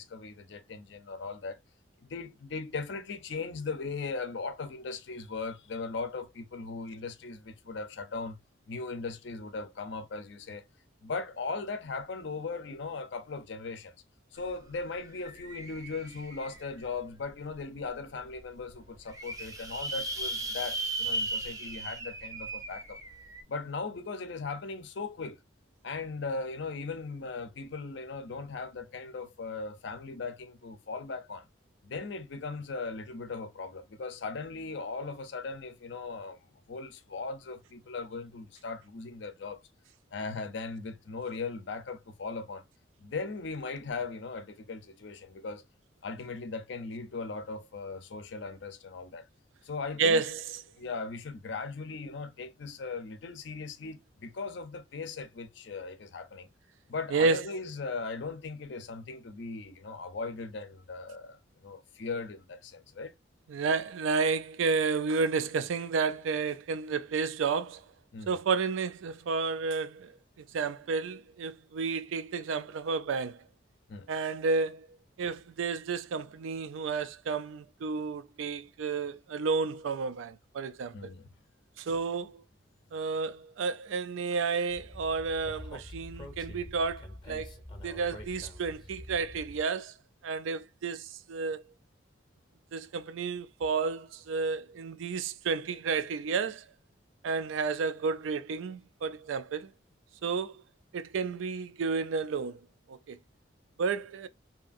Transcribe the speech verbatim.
discovery, the jet engine, or all that, they they definitely changed the way a lot of industries work. There were a lot of people who industries which would have shut down, new industries would have come up, as you say. But all that happened over, you know, a couple of generations. So there might be a few individuals who lost their jobs, but you know there'll be other family members who could support it, and all that was that. You know, in society we had that kind of a backup. But now, because it is happening so quick, and uh, you know even uh, people, you know, don't have that kind of uh, family backing to fall back on, then it becomes a little bit of a problem, because suddenly, all of a sudden, if you know um, whole swaths of people are going to start losing their jobs, uh, then with no real backup to fall upon, then we might have, you know, a difficult situation, because ultimately that can lead to a lot of uh, social unrest and all that. So I think, Yes. yeah, we should gradually, you know, take this a little seriously because of the pace at which uh, it is happening. But Yes. otherwise, uh, I don't think it is something to be, you know, avoided and uh, you know feared in that sense, right? Li- Like uh, we were discussing that uh, it can replace jobs. So, Hmm. for an ex- for uh, example, if we take the example of a bank, Hmm. and uh, if there's this company who has come to take uh, a loan from a bank, for example, Hmm. so uh, a, an A I or a that helps machine can be protein taught, can like pace on our there are these breakdowns. twenty criterias, and if this uh, this company falls uh, in these twenty criterias and has a good rating, for example, so it can be given a loan. Okay. But uh,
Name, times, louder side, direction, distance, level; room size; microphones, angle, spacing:
voice 1, 0.0-1.6 2.0-8.4 8.7-10.6 11.0-13.9 14.3-23.0 23.5-25.4 25.8-31.5 31.8-36.4 36.7-39.6 40.1-42.6 43.0-45.7 46.0-49.3 49.6-50.2 50.8-56.5 56.9-63.1 68.1-68.3 73.9-74.1 80.9-81.3, left 4 dB, 65° left, 0.5 m, -38 dB
sound 1, 14.4-14.5 14.7-16.9 17.5-17.6 17.9-18.0 18.2-18.3 18.8-23.4, right 2 dB, 20° right, 0.5 m, -37 dB
voice 2, 50.0-50.4 57.1-57.4 63.5-67.8 68.3-70.1 70.5-73.4 74.1-74.9 75.2-81.1 81.8-82.4 82.9-87.6 87.8-89.9 90.2-91.6 92.7-96.7 97.2-99.7 100.2-100.5 100.9-102.6 102.9-103.2 103.8-104.3, right 4 dB, 85° right, 0.4 m, -31 dB
Speech, 84.7-89.6, left 1 dB, 25° left, 0.6 m, -46 dB
2.8 x 2.4 x 2.5 m
head